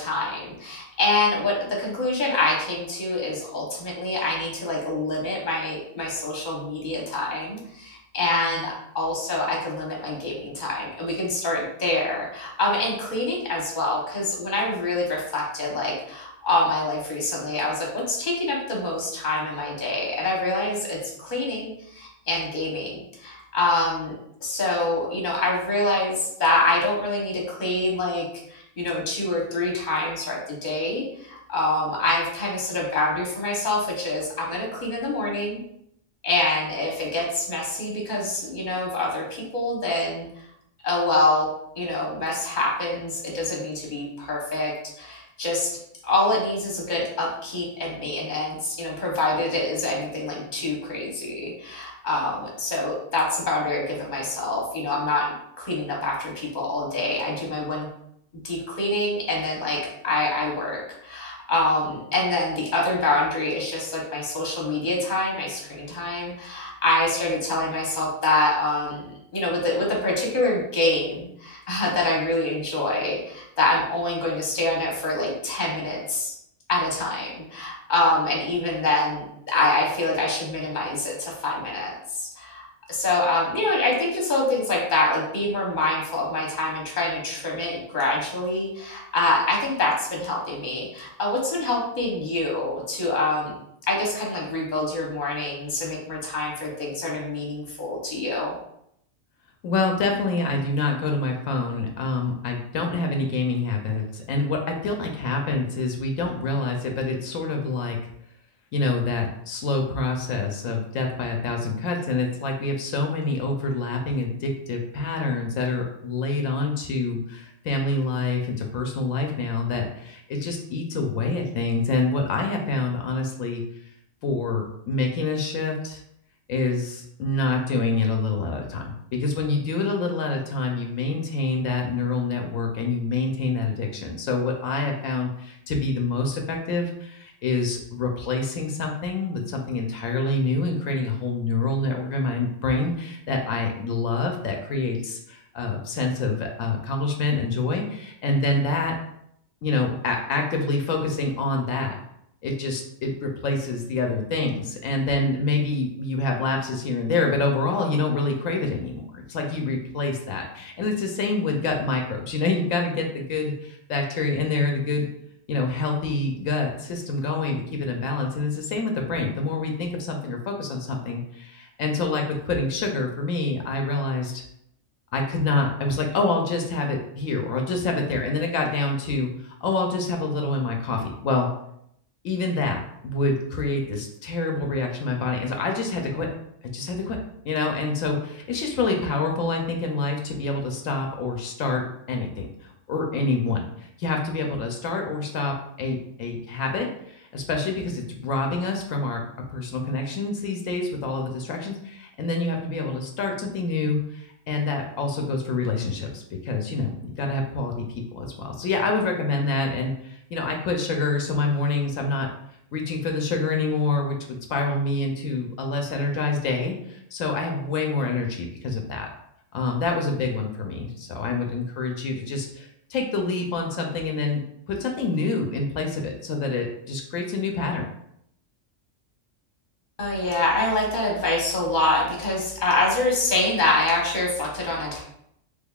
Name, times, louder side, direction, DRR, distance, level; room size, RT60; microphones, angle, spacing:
voice 1, 0.0-35.6 36.2-40.3 40.8-41.5 41.8-44.7 45.0-45.7 46.0-55.2 55.6-57.9 58.4-76.3 76.7-93.5 93.9-98.6 230.0-235.0, left 2 dB, 40° left, -2 dB, 1.0 m, -25 dB
voice 2, 99.6-108.0 108.7-123.6 124.2-126.0 126.5-148.9 149.6-152.0 152.4-165.1 165.5-174.4 175.1-181.5 182.2-186.3 186.7-191.8 192.1-199.2 199.5-212.3 212.7-219.1 219.5-227.8, left 3 dB, 85° left, 3 dB, 1.0 m, -26 dB
3.5 x 3.3 x 2.3 m, 0.72 s
omnidirectional pair, 1.3 m